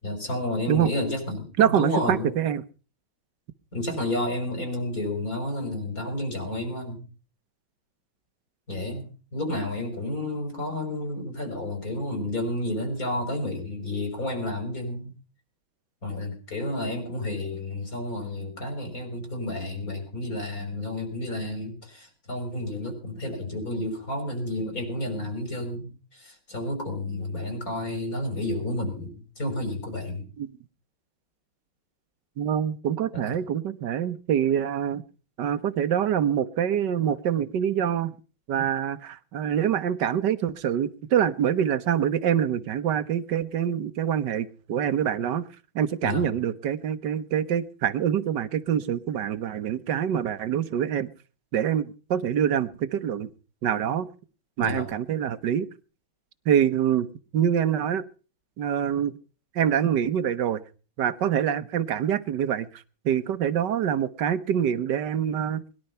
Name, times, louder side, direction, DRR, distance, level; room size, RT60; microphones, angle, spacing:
voice 1, 0.0-2.3 3.7-7.1 8.7-15.1 16.0-30.3 33.1-33.4 46.0-46.3 54.6-54.9, left 1 dB, 40° left, 4 dB, 6.5 m, -31 dB
voice 2, 1.6-2.6 30.4-30.5 32.4-35.0 35.4-38.1 38.5-45.5 45.7-51.1 51.5-53.3 53.6-54.1 54.6-55.7 56.5-57.1 57.3-58.0 58.6-59.1 59.5-60.6 61.0-65.6, right 9 dB, 60° right, 13 dB, 1.5 m, -25 dB
21.5 x 12.0 x 5.6 m, 0.38 s
omnidirectional pair, 2.3 m